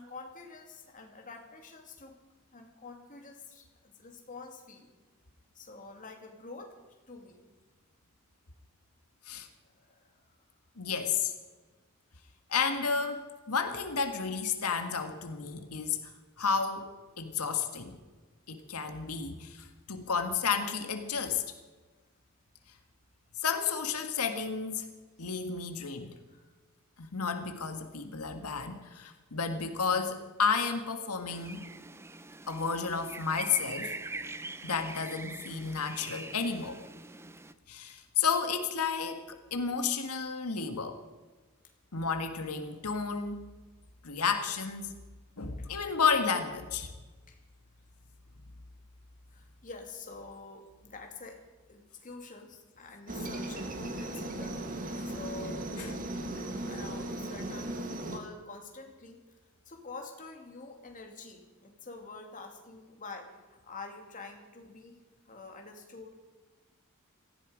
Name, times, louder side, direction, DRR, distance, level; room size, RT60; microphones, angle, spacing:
voice 1, 0.0-2.2 2.5-4.9 5.5-6.8 7.1-7.4 9.6-10.2 26.3-26.5 45.6-45.7 47.3-47.4 49.3-51.4 51.7-54.8 55.0-59.2 59.6-65.0 65.3-66.1, left 3 dB, 35° left, 3 dB, 2.5 m, -47 dB
voice 2, 10.8-11.3 12.5-16.0 16.4-16.9 17.2-18.0 18.5-21.4 23.4-24.9 25.2-26.1 27.0-31.6 32.5-33.9 34.6-36.8 37.7-41.0 41.9-43.4 44.0-44.9 45.4-46.9, left 5 dB, 90° left, 7 dB, 1.6 m, -32 dB
sound 1, 31.3-37.5, right 3 dB, 10° right, 0.6 m, -43 dB
Aircraft, 53.1-58.2, right 1 dB, 40° right, 1.8 m, -37 dB
18.0 x 15.0 x 5.1 m, 1.3 s
head